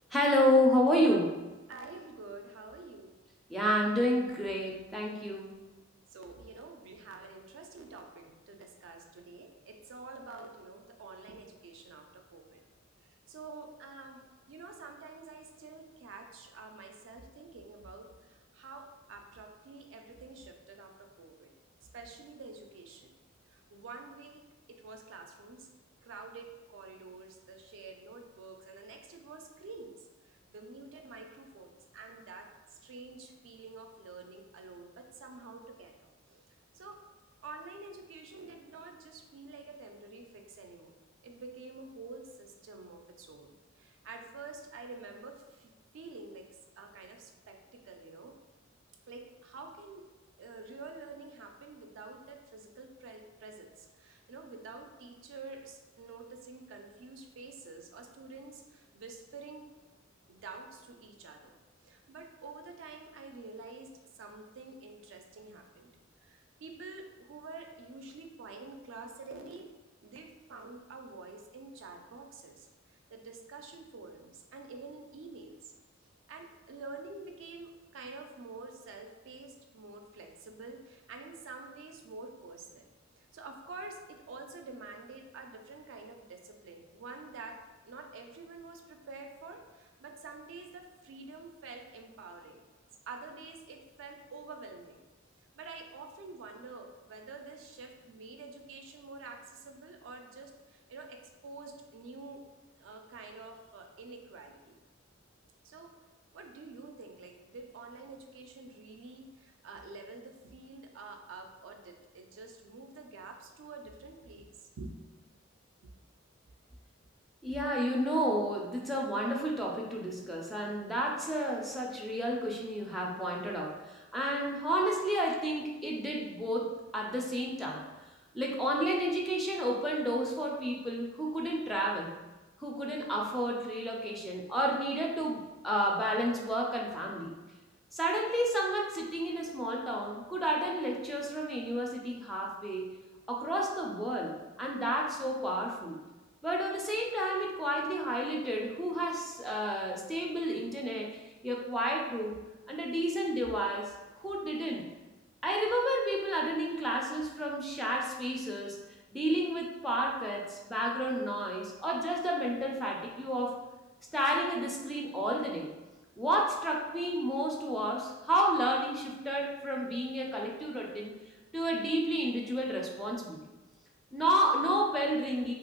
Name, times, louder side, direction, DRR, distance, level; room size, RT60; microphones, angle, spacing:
voice 1, 0.1-1.3 3.5-5.5 117.4-127.8 128.3-132.1 132.6-137.3 137.9-142.9 143.3-146.0 146.4-152.4 152.7-153.9 154.2-154.9 155.4-158.8 159.1-163.6 164.1-165.7 166.2-171.2 171.5-173.4 174.1-175.5, equal, ahead, -3 dB, 0.3 m, -31 dB
voice 2, 1.7-3.1 6.1-12.6 13.3-14.2 14.5-21.5 21.9-23.1 23.4-24.4 24.7-25.7 26.0-30.0 30.2-32.5 32.8-35.9 36.3-36.4 36.7-37.0 37.4-40.9 41.2-46.5 46.8-48.4 49.1-50.1 50.4-59.7 60.3-63.9 64.2-65.9 66.2-69.7 70.0-72.7 73.1-75.7 76.3-82.9 83.2-87.6 87.9-92.6 93.1-95.0 95.6-102.4 102.8-104.8 105.6-105.9 106.3-114.5 114.8-115.1, right 3 dB, 75° right, 4 dB, 0.4 m, -48 dB
2.8 x 2.4 x 2.9 m, 1.1 s
head